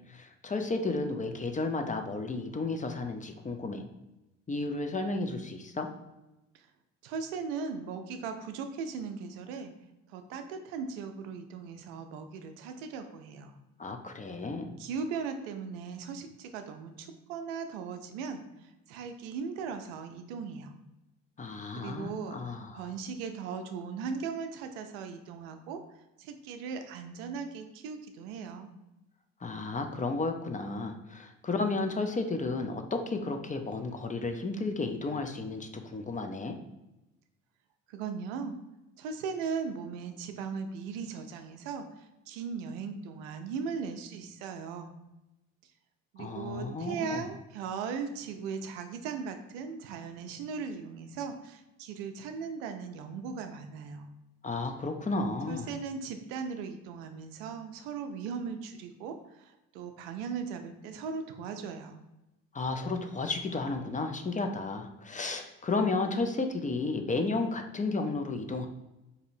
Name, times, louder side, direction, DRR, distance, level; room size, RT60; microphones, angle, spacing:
voice 1, 0.1-3.8 4.5-5.9 13.8-14.8 21.4-22.9 29.4-36.5 46.2-47.2 54.4-55.7 62.5-68.7, left 3 dB, 20° left, 5 dB, 0.5 m, -33 dB
voice 2, 7.0-9.7 10.1-13.6 14.8-18.4 18.9-20.7 21.8-25.8 26.2-28.7 37.9-38.6 39.0-41.8 42.3-44.9 46.1-54.1 55.5-62.0, right 5 dB, 85° right, 7 dB, 0.5 m, -38 dB
4.0 x 2.7 x 2.6 m, 0.96 s
hypercardioid pair, 60°, 37 cm